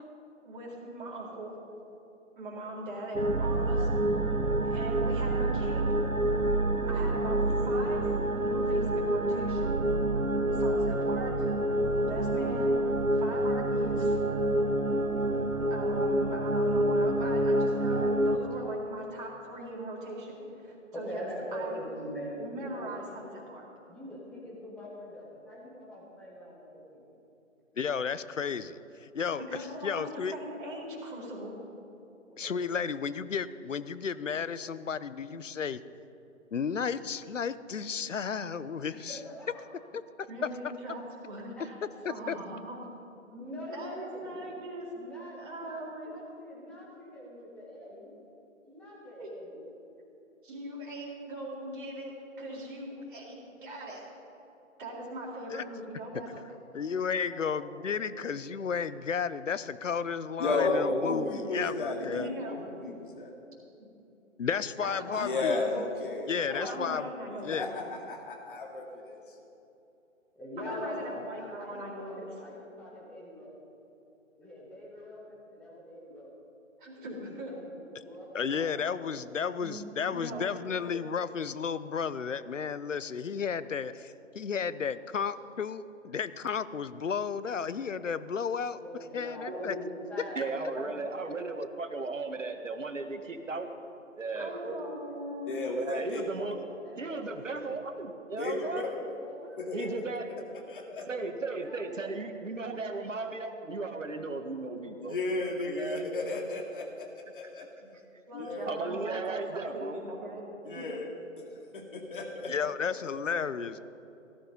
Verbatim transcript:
with my uncle, my mom, dad, every, all of us, and we had it on tape. I had about five movies in rotation. Sunset Park, The Best Man, Five Heartbeats. Um, I don't know what else. I, I just know those were like my top three in rotation. So okay, yes, I, I memorized Sunset Park. You would pick it through by your nose. How you know how to sing around with your kids? Yo, that's crazy. Yo, because we're yo, almost sweet, the same age crucible. Sweet lady, when you get when you get mad at somebody, do you say nights like this I wish? Raindrops would not fall. No, nights like this. Not, not, not being, not being with the Eddie. Not the Eddie. You ain't gonna get it because you ain't got it. That is my favorite movie. Don't mess with it. You ain't gonna get it because you ain't got it. That's the coldest line Yo, in a movie ever. That what movie was that? That's Five Heartbeats. Yeah, okay. Yeah, that's Five. Yeah. I remember this. If y'all I'm a Resident White girl, and I know this. I just saw him Eddie roll. We had David Ruffin, and that was Eddie roll. uh, yeah, that was that was that was definitely Ruffin's little brother. That man, listen, he had that he had that conch too. That conch was blowed out. He had that blowout. Man, that thing. Yeah, I was really, I really was fucking with homie that the one that they kicked out. Yeah, oh. yeah, well, yeah, he was the most, he was the best one. You know what I'm saying? He just had, say, say, say, Teddy, you, you know who that remind me of? You already know if you know me, bro. Yeah, nigga. Yeah. I'm gonna leave that right there, bro. Yeah. Yo, that's hilarious.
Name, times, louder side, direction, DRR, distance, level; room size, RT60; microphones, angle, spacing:
voice 1, 0.4-1.6 2.3-3.9 4.6-6.1 6.9-8.1 8.4-9.8 10.5-11.5 12.0-14.2 15.7-21.8 22.3-23.6 29.4-30.1 30.3-31.6 40.3-41.7 42.1-42.9 43.6-44.9 45.4-46.2 49.2-49.3 50.4-54.1 54.8-56.5 62.0-62.6 63.8-63.9 64.8-65.8 66.5-67.7 70.6-72.3 76.8-77.5 79.6-79.8 80.1-80.5 80.8-80.9 89.5-89.9 90.7-90.9 94.3-95.6 99.4-99.5 108.3-110.5 110.7-110.8, right 1 dB, 40° right, -4 dB, 3.9 m, -40 dB
sound 1, 3.1-18.4, right 1 dB, 90° right, 1.3 m, -27 dB
voice 2, 14.6-15.4 17.9-18.0 20.7-23.2 23.9-27.0 32.4-32.5 38.9-39.5 43.3-44.4 44.9-48.1 48.6-49.6 57.2-58.6 70.4-73.5 74.4-76.3 77.5-79.3 88.8-91.3 94.5-94.9 95.8-97.4 98.4-100.3 100.9-102.2 112.4-113.8, equal, 5° left, -7 dB, 1.8 m, -44 dB
voice 3, 27.8-30.3 32.4-35.8 36.5-39.2 39.9-40.0 42.3-42.4 55.5-55.6 56.3-56.4 56.7-62.3 64.4-65.6 66.3-67.1 67.4-67.7 78.3-88.8 89.1-89.8 112.5-113.8, left 6 dB, 70° left, 15 dB, 0.8 m, -33 dB
voice 4, 60.4-63.3 65.1-69.2 95.5-96.2 98.4-98.9 99.6-99.9 100.7-101.1 105.1-107.9 108.3-108.8 110.6-111.1 111.4-111.5 111.7-112.5, left 3 dB, 40° left, 1 dB, 2.4 m, -34 dB
voice 5, 90.4-93.7 94.2-94.8 95.8-96.6 97.0-98.9 99.7-100.3 101.1-105.2 105.6-106.0 108.7-110.0, right 3 dB, 70° right, 6 dB, 1.7 m, -36 dB
17.5 x 12.0 x 5.4 m, 2.9 s
figure-of-eight pair, 150°, 39 cm